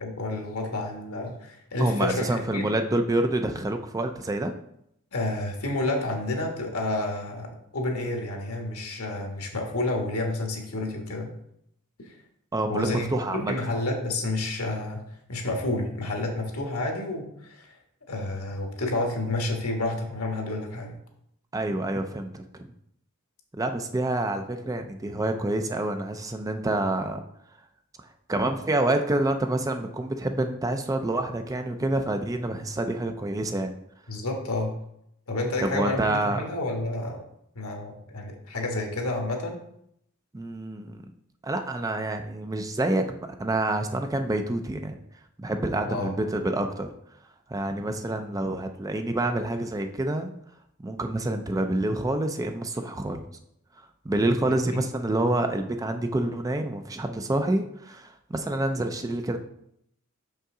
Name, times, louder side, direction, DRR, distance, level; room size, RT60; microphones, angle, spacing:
voice 1, 0.0-2.2 2.5-2.7 5.1-11.3 12.0-12.1 12.7-15.0 15.3-17.7 18.1-20.9 34.1-34.7 35.3-37.2 37.5-39.6 45.8-46.1 54.7-54.8, left 2 dB, 75° left, 2 dB, 1.4 m, -30 dB
voice 2, 1.8-4.5 12.5-13.5 21.5-22.4 23.6-27.2 28.3-33.7 35.6-36.4 40.3-41.0 41.4-45.0 45.4-46.9 47.5-50.3 50.8-53.2 54.1-59.4, right 1 dB, 15° right, 6 dB, 0.4 m, -27 dB
6.3 x 5.5 x 3.7 m, 0.75 s
head